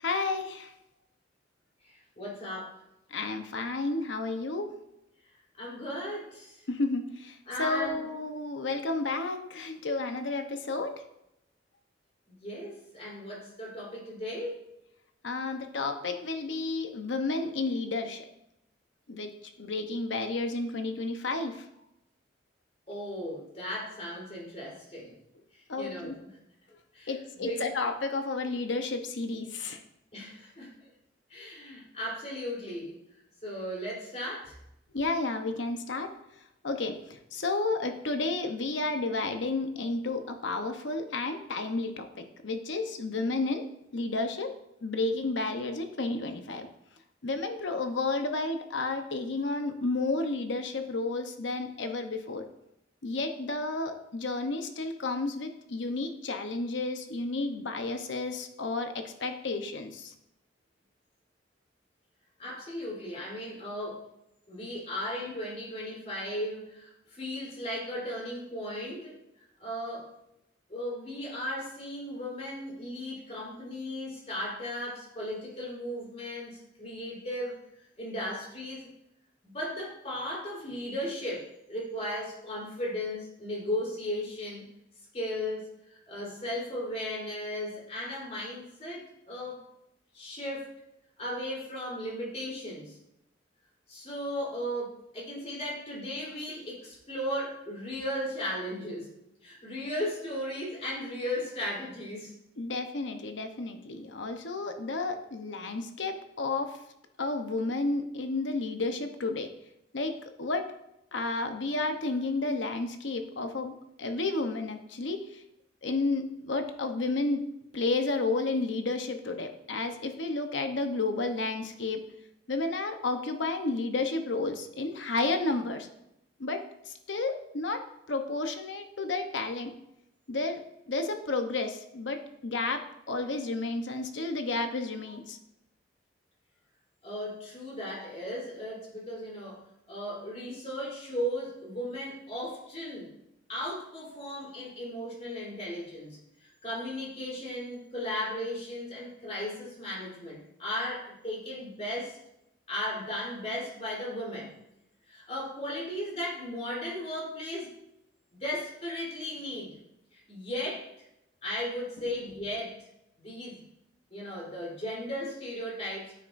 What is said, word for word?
Hi, What's up? I'm fine. How are you? I'm good. And So, welcome back to another episode. yes, and what's the topic today? Uh, the topic will be women in leadership, which breaking barriers in twenty twenty-five. Oh, that sounds interesting. You know, Okay. It's it's a big, topic of our leadership series. absolutely. So let's start. Yeah, yeah, we can start. Okay. So, uh, today we are dividing into a powerful and timely topic, which is women in leadership breaking barriers in twenty twenty-five. Women pro- worldwide are taking on more leadership roles than ever before. Yet the journey still comes with unique challenges, unique biases, or expectations. Absolutely. I mean, uh, we are in twenty twenty-five, feels like a turning point. Uh, uh, we are seeing women lead companies, startups, political movements, creative industries. But the path of leadership requires confidence, negotiation, skills, uh, self awareness, and a mindset uh, shift away from limitations. So, uh, I can say that today we'll explore real challenges, real stories, and real strategies. Definitely, definitely. Also, the landscape of a woman in the leadership today, like what uh, we are thinking, the landscape of a, every woman actually, in what a woman plays a role in leadership today. As if we look at the global landscape, women are occupying leadership roles in higher numbers, but still not proportionate to their talent. There there's a progress, but gap always remains, and still the gap is remains. Uh, true, that is. It's because, you know, uh, research shows women often outperform in emotional intelligence. Communication, collaborations, and crisis management are taken best, are done best by the women. Uh, qualities that modern workplace desperately need. Yet, I would say, yet, these, you know, the gender stereotypes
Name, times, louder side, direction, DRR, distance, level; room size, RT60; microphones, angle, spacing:
voice 1, 0.0-0.7 3.1-4.7 6.7-11.0 15.2-18.3 19.1-19.3 19.6-21.7 25.7-26.2 27.1-29.8 34.9-36.1 36.6-43.6 43.9-44.5 44.8-46.7 47.2-52.4 53.0-60.1 102.6-106.8 107.2-109.5 109.9-110.7 111.1-115.4 115.8-117.4 117.7-122.0 122.5-125.9 126.4-129.7 130.3-130.6 130.9-135.4, left 3 dB, 85° left, 6 dB, 0.9 m, -31 dB
voice 2, 1.8-2.9 5.6-6.6 7.5-8.1 12.3-14.7 22.9-25.1 25.5-26.1 26.9-27.6 30.1-30.9 31.3-32.9 33.4-34.6 62.4-64.0 64.5-69.2 69.6-70.1 70.7-77.6 78.0-78.9 79.4-84.6 85.1-85.7 86.1-89.6 90.1-90.7 91.2-93.0 93.9-99.1 99.4-102.3 137.0-143.1 143.5-152.2 152.7-154.5 155.1-157.7 158.3-159.8 160.1-161.1 161.4-162.8 163.2-163.6 164.1-166.1, left 1 dB, 35° left, -5 dB, 3.6 m, -36 dB
9.6 x 8.6 x 2.6 m, 0.83 s
head